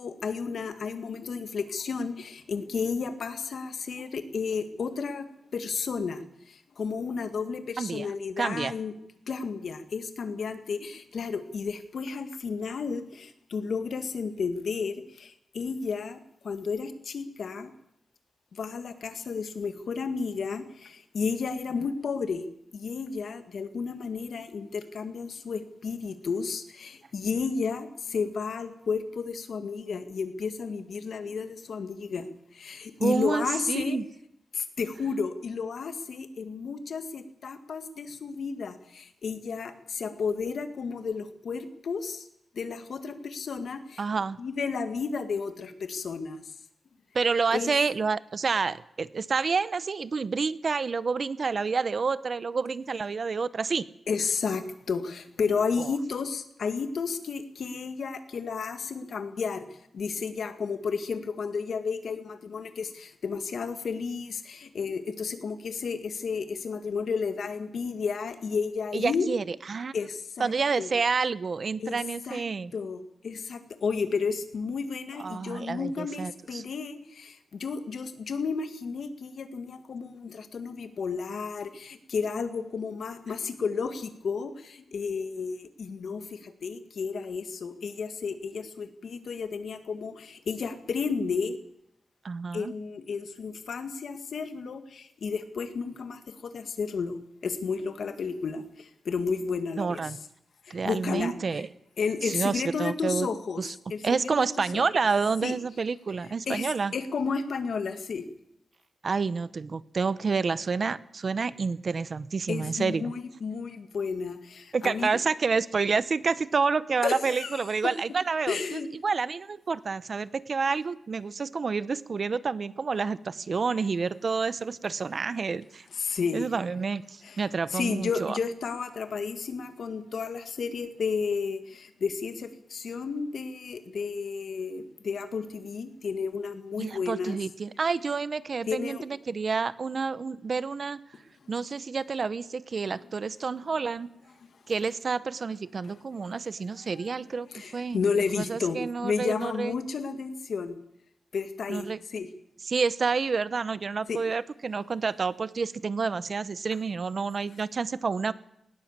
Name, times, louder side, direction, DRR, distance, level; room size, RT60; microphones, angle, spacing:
voice 1, 0.0-5.3 5.5-6.2 6.8-8.9 9.3-16.2 16.4-17.7 18.6-22.4 22.7-32.3 32.6-34.0 34.5-42.2 42.6-44.0 44.4-46.4 47.5-47.7 54.1-59.7 59.9-69.3 69.9-70.5 70.8-70.9 71.8-72.0 72.3-72.4 72.7-91.6 92.5-98.6 99.1-100.0 100.8-101.7 102.0-103.6 103.9-104.0 104.4-104.5 104.7-104.8 105.4-105.5 106.2-106.7 106.9-108.2 112.5-115.1 117.0-117.6 118.5-118.9 125.9-126.5 127.2-127.4 127.7-137.4 138.7-139.0 147.5-150.8 151.3-151.9 152.1-152.3 154.1-154.2, left 5 dB, 70° left, 8 dB, 1.9 m, -32 dB
voice 2, 7.8-8.1 8.4-8.7 33.0-34.0 44.0-44.4 47.1-53.9 55.8-56.0 68.9-69.9 70.4-72.7 75.2-76.6 92.2-92.8 99.8-100.2 100.7-101.7 102.2-103.3 103.6-103.7 104.0-106.9 109.0-113.1 114.7-125.9 126.3-128.4 136.8-141.0 141.5-144.1 144.7-147.5 147.7-148.0 148.3-149.7 151.7-152.0 152.6-158.3, right 5 dB, 50° right, 16 dB, 0.8 m, -29 dB
19.0 x 18.5 x 7.4 m, 0.78 s
wide cardioid pair, 130°, 0 cm